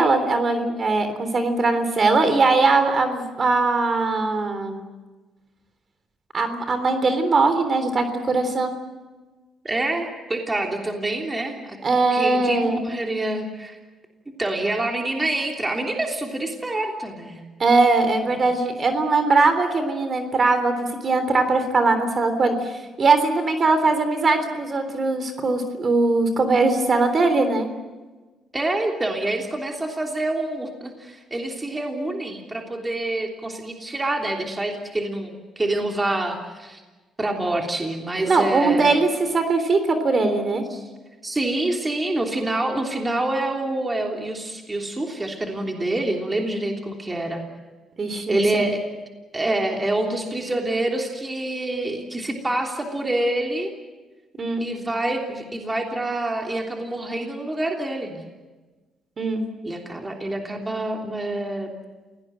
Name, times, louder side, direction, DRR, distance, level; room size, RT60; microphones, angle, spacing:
voice 1, 0.0-4.8 6.3-8.7 11.8-12.8 17.6-22.7 23.0-27.7 38.2-40.6 48.0-48.6 54.4-54.7 59.2-59.5, right 3 dB, 40° right, 9 dB, 3.5 m, -20 dB
voice 2, 9.6-11.8 12.1-13.8 14.4-17.5 18.3-18.4 28.5-36.8 37.2-39.0 40.7-40.8 41.2-47.4 48.3-48.8 49.3-53.7 54.6-58.2 59.6-61.7, right 2 dB, 20° right, 2 dB, 3.3 m, -26 dB
28.0 x 18.0 x 7.8 m, 1.2 s
cardioid pair, 90°, 0 cm